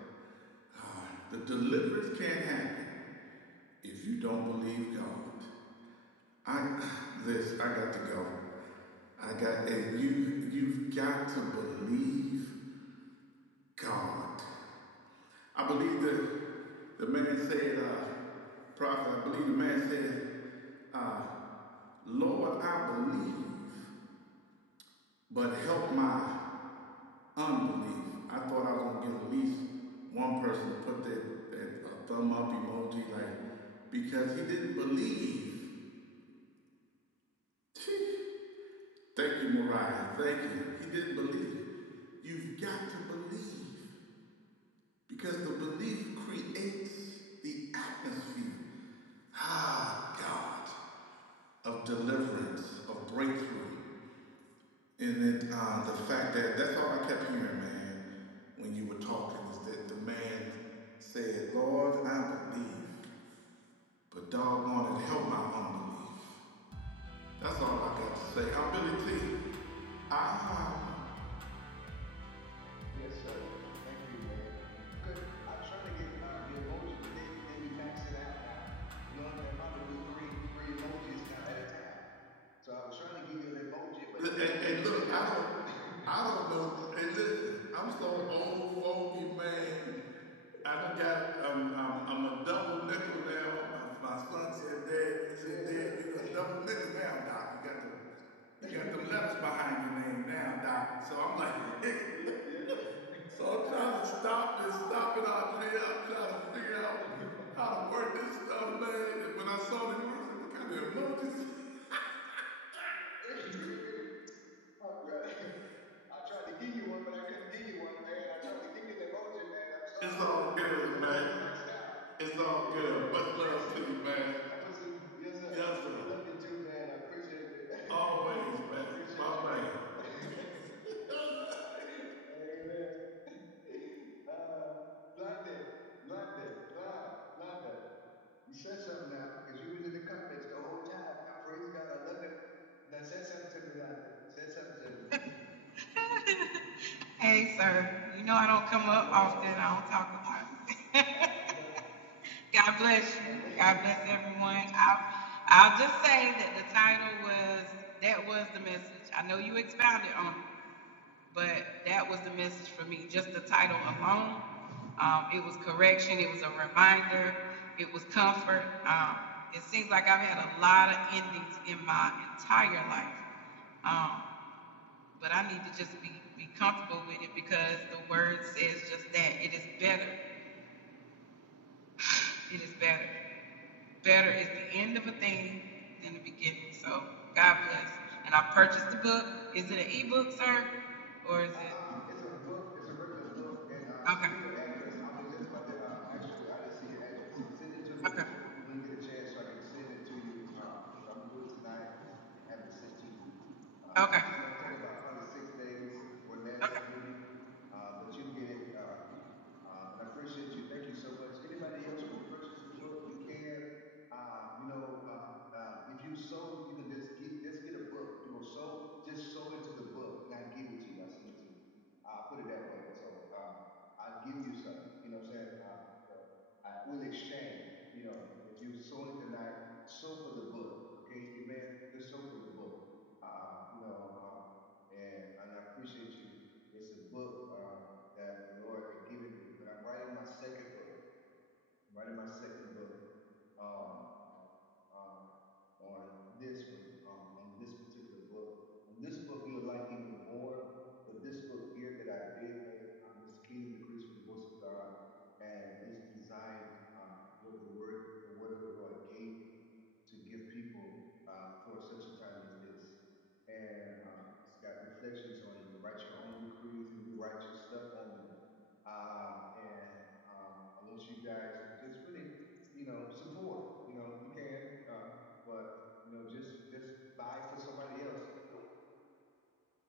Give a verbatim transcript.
The deliverance can't happen if you don't believe God. I, listen, I got to go. I got, and you, you've got to believe God. I believe that the man said, uh, prophet, I believe the man said, uh, Lord, I believe, but help my unbelief. I thought I was going to get at least one person to put that, that uh, thumb up emoji, like, because he didn't believe. Thank you, Mariah. Thank you. He didn't believe. You've got to believe, because the belief creates the atmosphere, ah, God, of deliverance, of breakthrough. And then uh, the fact that, that's all I kept hearing, man, when you were talking, is that the man said, Lord, I believe, but doggone it, help my unbelief. That's all I got to say. I'm Billy T. I Yes, sir. Thank you, man. Good. I'm trying to get uh, the emojis, but then, then you max it out now. You know, I probably do three, three emojis now at a time. So I was trying to give you an emoji, but and, and look, I don't, I don't know. And listen, I'm so old, fogey, man. I done got, um, I'm, I'm a double nickel now. My, my son said, Dad, he said, Dad, you're a double nickel now, Doc. You got the, you got the letters behind your name now, Doc. So I'm like, hey. So I'm trying to stop this, stop it out there. I'm trying to figure out how to work this stuff, man. And when I saw the words, what kind of emojis? I tried to give you one, but I couldn't give you one, man. I tried to give you the emoji, man. I'm sorry. It's all good, man. It's all good. Much love to you, man. Yes, sir. Yes, sir. I love you too, man. I appreciate it. Always, man. My man. Amen. Uh, London, London, London. You said something now, because you was in the comments the whole time. I praise God. I love it. Now say something to me, London. Say something to me. Hey, sir. You know I don't come up often. I don't talk a lot. God bless you. God bless everyone. I'll, I'll just say that the title was, that was the message. I know you expounded on it, but that was the message for me. Just the title alone. Um, it was correction. It was a reminder. It was comfort. Um, it seems like I've had a lot of endings in my entire life. Um, but I need to just be, be comfortable with it, because the word says just that. It is better. It is better. Better is the end of a thing than the beginning. So God bless. And I purchased the book. Is it an ebook, sir? Or is it? Uh, it's a book. It's a regular book. And, uh, okay. I was just about to uh, actually, I didn't see it. Actually, send it to me. Okay. When you get a chance, so I can send it to you. Uh, I'm going to do it tonight and have it sent to you. Uh, okay. It's going to take about probably six days or less. Okay. Uh, but you can get it. Uh, uh, and I appreciate you. Thank you so much. Anybody else who purchase the book, you can. Uh, you know, uh, uh, if you sow, you can just get, just get a book. You know, sow, just sow into the book, and I give it to you. I send it to you. I'll put it that way. So uh, I'll give you something. You know what I'm saying? Uh, so I will exchange. You know, if you sow it tonight, sow for the book. Okay, amen. Just sow for the book. Uh, you know, uh, and, and I appreciate you. It's a book uh, that the Lord had given me, but I'm writing my second book. I'm writing my second book um, uh, on this one, um, on this particular book. On this book, you'll like even more, but this book here that I did make, um, this Kingdom Decrees from the Voice of God, and it's designed uh, what the word, the word of the Lord gave to give people uh, for such a time as this. And uh, it's got reflections on it. You write your own decrees and you write your stuff on them. Uh, and um, I want you guys to just really, you know, support. You know, you can, uh, but you know, just just buy for somebody else.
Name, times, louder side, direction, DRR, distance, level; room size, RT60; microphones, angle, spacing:
voice 1, 0.7-2.9 3.8-5.5 6.4-8.3 8.6-8.8 9.2-12.5 13.8-14.7 15.3-16.4 17.0-18.2 18.8-20.2 20.9-21.4 22.0-23.9 25.3-26.4 27.4-29.6 30.1-31.2 31.5-33.3 33.9-35.7 37.7-38.3 39.2-41.6 42.2-43.9 45.1-48.6 49.3-50.8 51.6-53.8 55.0-58.0 58.6-60.5 61.0-63.0 64.1-66.4 67.4-69.3 70.1-71.0 84.2-85.4 86.1-89.8 90.6-98.0 98.6-101.5 101.8-102.0 102.3-102.4 102.6-102.8 103.4-107.0 107.6-112.5 112.7-113.7 120.0-121.3 122.2-124.4 125.5-126.0 127.9-129.8 130.8-131.6, right 1 dB, 55° right, -2 dB, 2.8 m, -36 dB
sound 1, 66.7-81.6, right 1 dB, 25° right, 1.7 m, -47 dB
voice 2, 72.9-73.5 73.8-74.6 75.0-78.7 79.1-82.0 82.6-86.1 86.5-87.2 87.9-88.5 89.1-89.7 90.8-91.5 91.9-92.5 93.0-93.3 95.4-96.4 98.6-99.2 101.5-102.9 103.3-105.5 106.5-106.6 107.0-107.5 108.7-108.8 110.6-111.1 113.0-114.1 114.8-115.5 116.1-120.3 120.8-122.0 122.6-123.3 123.5-123.9 124.5-125.6 126.0-129.5 129.9-130.8 131.0-133.0 133.3-134.8 135.1-135.6 136.0-137.8 138.5-142.3 142.8-145.1 148.8-149.5 151.1-151.7 153.2-153.8 191.5-198.1 198.6-201.9 202.3-203.2 203.8-204.1 204.4-207.2 207.7-209.0 209.6-213.6 214.1-221.6 222.0-223.6 224.0-224.8 225.0-226.2 226.6-227.6 227.9-229.6 229.9-230.7 231.1-232.7 233.2-234.4 234.9-236.3 236.7-237.8 238.1-240.9 241.9-242.9 243.6-244.5 244.9-245.3 245.8-248.5 248.9-250.6 251.0-254.9 255.4-256.7 256.9-259.5 260.1-261.0 261.3-262.9 263.5-268.3 268.8-272.3 272.7-275.7 276.0-278.6, left 2 dB, 35° left, -2 dB, 3.0 m, -47 dB
voice 3, 145.8-151.0 152.2-157.7 158.0-158.8 159.1-160.4 161.3-167.3 167.8-169.2 169.5-173.1 173.8-174.3 175.2-180.4 182.0-183.2 184.0-185.6 186.0-189.2 189.5-190.7 191.0-191.7 194.1-194.3 196.2-196.5 197.3-197.5 204.0-204.2 204.6-204.7 206.6-206.7, right 7 dB, 80° right, 11 dB, 0.6 m, -30 dB
18.5 x 11.0 x 7.0 m, 2.8 s
head